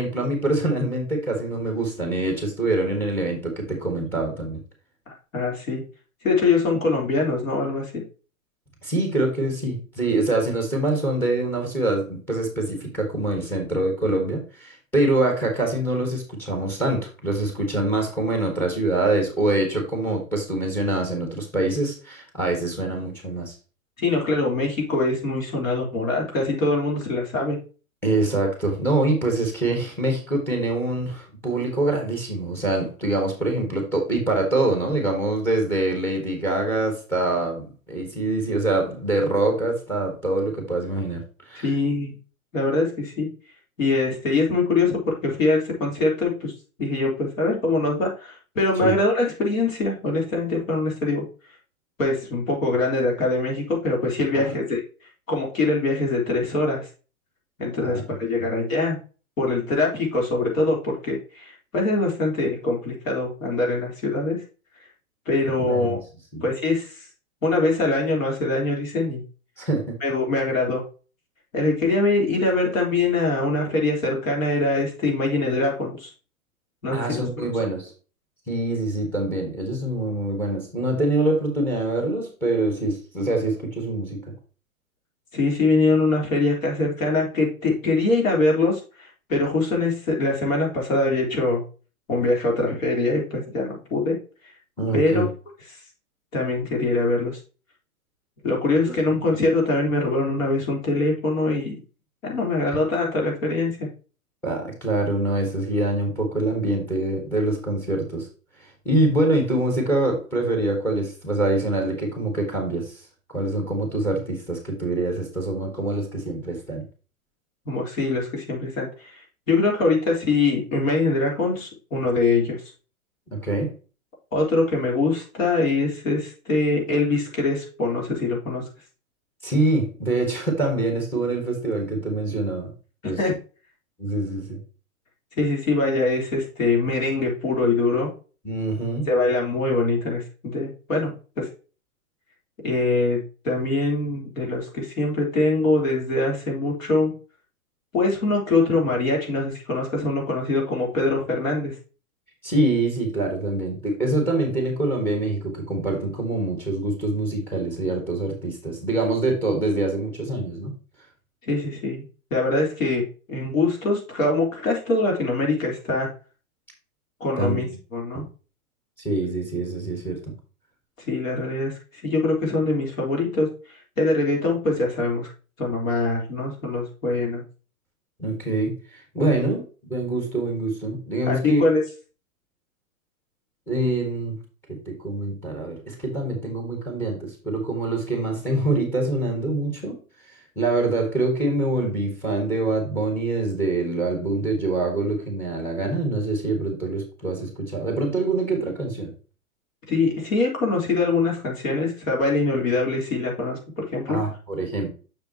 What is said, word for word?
ejemplo, a mí personalmente casi no me gustan y de hecho estuvieron en el evento que te comentaba también. Ah, sí. Sí, de hecho ellos son colombianos, ¿no? Algo así. Sí, creo que sí. Sí, o sea, si no estoy mal, son de una ciudad pues específica como el centro de Colombia, pero acá casi no los escuchamos tanto. Los escuchan más como en otras ciudades o de hecho como pues tú mencionabas en otros países, a veces suena mucho más. Sí, no, claro, México es muy sonado Morat, casi todo el mundo se la sabe. Exacto. No, y pues es que México tiene un público grandísimo, o sea, digamos, por ejemplo, to- y para todo, ¿no? Digamos, desde Lady Gaga hasta A C/D C, o sea, de rock hasta todo lo que puedas imaginar. Sí, la verdad es que sí. Y este, y es muy curioso porque fui a ese concierto y pues dije yo, pues a ver cómo nos va. Pero me Sí, agradó la experiencia, honestamente fue un estadio pues un poco grande de acá de México, pero pues sí el viaje es de, como quiera el viaje es de tres horas. Entonces para ajá. llegar allá, por el tráfico sobre todo, porque pues es bastante complicado andar en las ciudades, Bueno, pero eso sí. pues sí es una vez al año no hace daño, dicen, y me, gu- me agradó. El que quería ver- ir a ver también a una feria cercana era este Imagine Dragons. No sé Ah, si los son muy conoces. buenos. Sí, sí, sí, también. Ellos son muy, muy buenos. No he tenido la oportunidad de verlos, pero sí, o sea, sí escucho su música. Sí, sí vinieron a una feria acá cercana que te- quería ir a verlos, pero justo en ese- la semana pasada había hecho un viaje a otra feria y pues ya no pude, Ok. pero pues también quería ir a verlos. Lo curioso es que en un concierto también me robaron una vez un teléfono y ya no me agradó tanto la experiencia. Ah, claro, no, eso sí daña un poco el ambiente de, de los conciertos. Y bueno, ¿y tu música preferida cuál es? Pues adicional que como que cambias. ¿Cuáles son como tus artistas que tú dirías, estos son como los que siempre están? Como sí, los que siempre están. Yo creo que ahorita sí, Imagine Dragons, uno de ellos. Ok. Otro que me gusta es este Elvis Crespo, no sé si lo conozcas. Sí, de hecho también estuvo en el festival que te mencionaba. Justo. Sí, sí, sí. Sí, sí, sí, vaya, es este merengue puro y duro. Se Ujú. baila muy bonito en este. Bueno, pues eh, también de los que siempre tengo desde hace mucho, pues uno que otro mariachi, no sé si conozcas a uno conocido como Pedro Fernández. Sí, sí, claro, también. Te- Eso también tiene Colombia y México, que comparten como muchos gustos musicales y hartos artistas, digamos de todo, desde hace muchos años, ¿no? Sí, sí, sí. La verdad es que en gustos, como que casi toda Latinoamérica está con lo También. mismo, ¿no? Sí, sí, sí, eso sí es cierto. Sí, la realidad es que sí, yo creo que son de mis favoritos. Ya de reggaetón, pues ya sabemos, Don Omar, ¿no? Son los buenos. Ok. Bueno, buen gusto, buen gusto. Digamos ¿A ti que, cuál es? em, ¿qué te comentar? A ver, es que también tengo muy cambiantes, pero como los que más tengo ahorita sonando mucho, la verdad creo que me volví fan de Bad Bunny desde el álbum de Yo hago lo que me da la gana. No sé si de pronto lo, lo has escuchado. De pronto alguna que otra canción. Sí, sí he conocido algunas canciones, o sea, Baile Inolvidable sí la conozco, por ejemplo, Ah, por ejemplo.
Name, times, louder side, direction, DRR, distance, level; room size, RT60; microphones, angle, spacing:
voice 1, 0.0-4.6 8.8-23.5 28.0-41.2 41.5-41.7 48.8-49.0 54.3-54.6 57.8-58.0 58.4-58.5 65.6-66.0 66.3-66.4 69.6-69.9 76.9-77.9 78.5-84.3 94.8-95.3 98.8-99.0 104.4-108.3 108.9-113.0 113.3-116.9 123.3-123.7 129.4-132.7 133.0-133.2 134.0-134.6 138.4-139.1 152.4-160.7 167.4-167.8 169.0-170.2 178.2-181.6 183.7-184.4 184.7-190.0 190.6-199.1 204.1-204.9, right 2 dB, 5° left, 3 dB, 1.6 m, -25 dB
voice 2, 5.3-5.8 6.2-8.0 24.0-27.6 41.6-42.1 42.5-43.3 43.8-46.5 46.8-51.2 52.0-54.8 55.3-56.9 57.6-59.0 59.4-64.4 65.3-66.0 66.4-67.0 67.4-69.2 70.0-70.8 71.5-76.1 76.8-77.5 85.3-91.6 92.1-94.2 94.9-95.3 96.3-97.4 98.4-101.7 102.2-103.8 117.7-122.6 124.3-128.7 133.2-133.3 135.4-138.1 139.1-141.5 142.6-143.2 143.4-147.1 147.9-151.7 161.4-162.0 162.3-166.1 167.2-167.6 167.9-168.2 171.1-171.7 172.0-175.3 175.6-177.4 179.2-179.4 181.3-181.8 199.9-204.2, left 3 dB, 65° left, -1 dB, 3.8 m, -23 dB
6.8 x 6.7 x 2.9 m, 0.35 s
hypercardioid pair, 160°, 42 cm